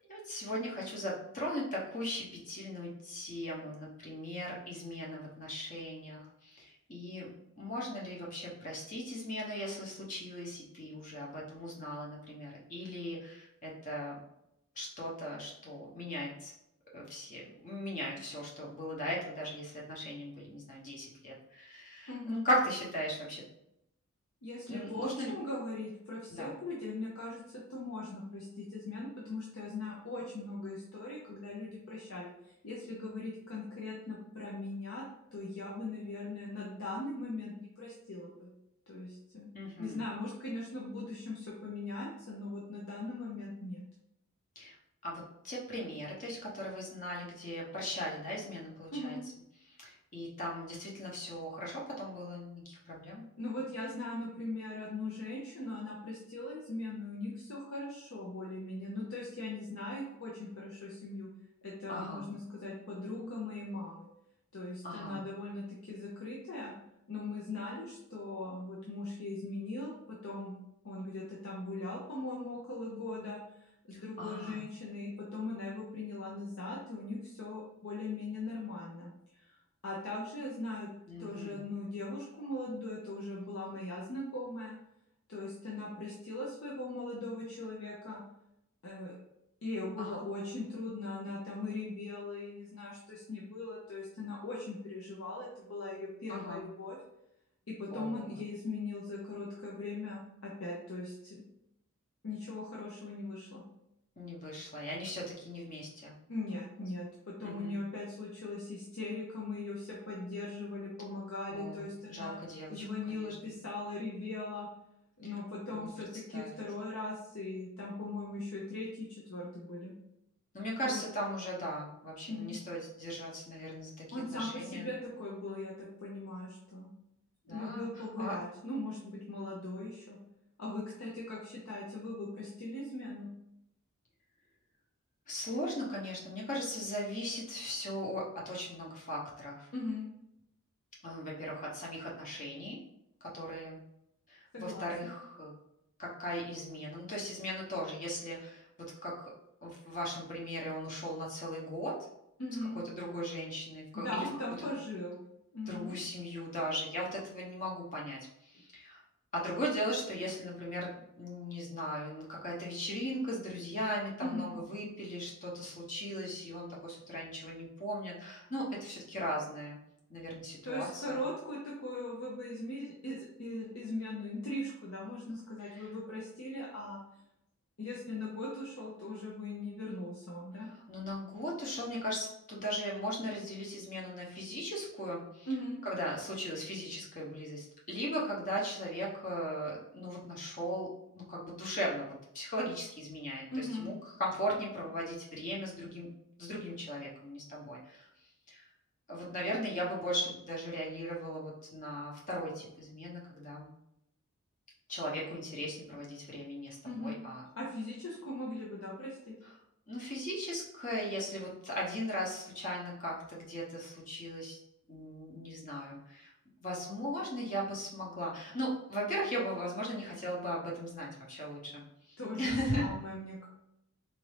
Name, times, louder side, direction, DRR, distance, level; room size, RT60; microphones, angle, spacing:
voice 1, 0.1-7.3 7.6-14.2 14.7-16.5 16.9-23.4 24.7-25.3 26.3-26.5 39.5-40.0 44.6-44.8 45.0-49.2 49.7-53.2 61.9-62.3 64.8-65.2 73.9-74.6 81.1-81.6 90.0-90.2 96.3-96.7 97.9-98.4 104.2-106.1 107.3-107.8 111.5-113.6 115.7-115.9 116.3-116.6 120.5-124.9 127.5-128.4 135.3-139.7 141.0-142.8 143.2-143.8 144.3-145.5 146.0-148.7 149.0-149.3 149.6-152.1 152.8-154.3 154.6-154.7 155.7-159.0 159.3-169.8 170.1-171.2 175.6-175.9 180.5-185.5 185.8-190.9 191.1-196.1 196.4-198.1 198.5-198.7 199.1-203.7 204.9-207.5 209.4-209.5 209.9-214.6 214.9-216.3 216.6-222.9, equal, 35° left, -3 dB, 0.9 m, -38 dB
voice 2, 22.1-22.4 24.4-35.0 35.3-38.5 38.9-39.5 39.8-43.8 48.9-49.2 53.4-61.3 61.6-64.1 64.5-66.7 67.1-70.5 70.8-79.6 79.8-80.9 81.2-84.8 85.3-88.2 88.8-89.1 89.6-97.0 97.7-101.4 102.2-103.6 106.3-112.4 112.7-114.7 115.2-119.9 120.8-121.0 122.3-122.6 124.1-126.9 127.5-130.2 130.6-133.3 139.7-140.1 144.5-145.1 152.4-152.8 153.9-155.2 155.5-155.9 164.2-164.6 170.6-177.0 177.8-180.7 185.5-185.8 193.5-193.9 206.8-207.2 207.6-209.3 222.2-223.5, left 2 dB, 75° left, -4 dB, 0.7 m, -40 dB
4.1 x 2.6 x 3.2 m, 0.82 s
head